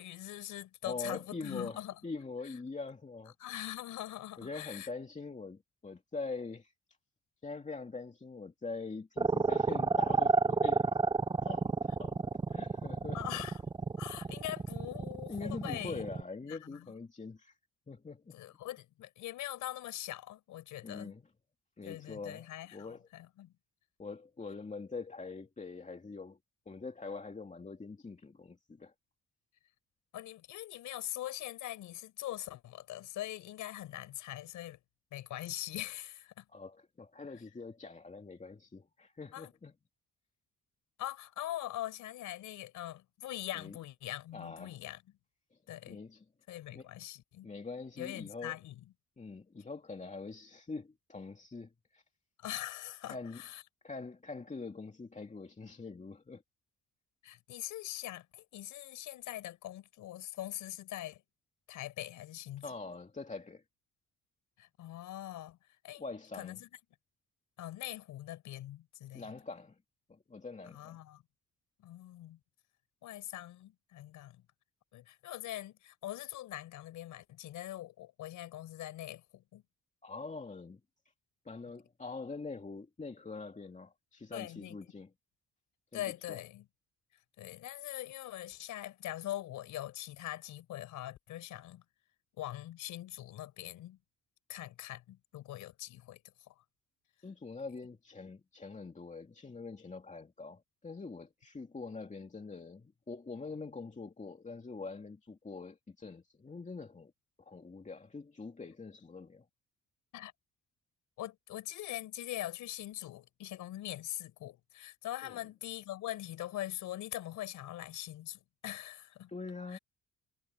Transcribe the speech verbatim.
语是不是都差不多？哦，一模一模一样哦。我现在很担心我，我在现在非常担心我在体制上面应该不应该是不会啦，应该不是同一间。我也没有到那么小，我觉得。嗯，没错，对对对，还好还好。我我们在台北还是有，我们在台湾还是有蛮多间竞品公司的。哦，你因为你没有说现在你是做什么的，所以应该很难猜，所以没关系。哦，我开头其实有讲了，但没关系。啊、哦哦哦，想起来那个，嗯，不一样，不一样，啊、不一样，对，所以没关系，没关系，有点差异。嗯，以后可能还会是同事，看看看各个公司开给我薪水如何。你是想，哎，你是现在的工作公司是在台北还是新竹？哦，在台北。哦，哎，外商可能是在哦内湖那边之类的。南港，我我在南港。哦，哦，外商南港。因为我之前我是住南港那边蛮近，但是我我现在公司在内湖。哦，搬到哦，在内湖内科那边哦，七三七附近。对对对，但是因为我下一假如说我有其他机会的话，就想往新竹那边看看，如果有机会的话。新竹那边钱钱很多哎，去那边钱都开很高。但是我去过那边，真的，我我没有那边工作过，但是我在那边住过一阵子，那边真的很很无聊，就竹北真的什么都没有。我我之前其实也有去新竹一些公司面试过，之后他们第一个问题都会说：“你怎么会想要来新竹？”对啊，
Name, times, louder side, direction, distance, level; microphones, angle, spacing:
voice 1, 0.0-1.9 2.4-2.5 3.4-4.9 13.1-13.6 14.0-16.0 16.5-16.9 18.3-21.1 21.8-22.9 23.1-23.5 30.1-34.8 35.1-36.4 39.3-39.5 41.0-45.0 45.7-46.0 46.5-47.5 48.0-48.8 52.4-53.6 57.2-61.2 61.7-62.7 64.6-65.6 65.8-66.0 66.3-66.7 67.6-69.2 70.7-71.2 71.8-72.4 73.0-74.4 74.9-79.6 84.3-84.8 85.9-86.7 87.4-91.8 92.4-94.0 94.5-96.2 96.5-96.6 110.1-110.3 111.2-119.3 119.7-119.8, left 14 dB, 85° left, 4.5 m, -42 dB
voice 2, 0.8-3.3 4.4-6.7 7.4-10.8 11.4-11.7 12.0-12.2 12.5-13.2 15.3-17.6 17.9-18.4 20.8-21.2 21.8-23.1 24.0-26.4 26.7-28.9 36.5-39.7 43.5-43.8 44.3-44.8 45.5-45.6 45.9-46.3 46.7-46.9 47.4-48.6 49.2-52.0 53.1-53.4 53.8-56.4 62.6-63.6 65.9-66.6 69.1-69.8 70.1-71.0 80.0-80.8 81.4-85.1 85.9-86.4 97.2-107.1 107.4-109.5 115.2-115.4 119.3-119.8, left 4 dB, 25° left, 2.4 m, -44 dB
sound 1, 9.2-16.2, right 4 dB, 15° right, 0.4 m, -30 dB
cardioid pair, 90°, 30 cm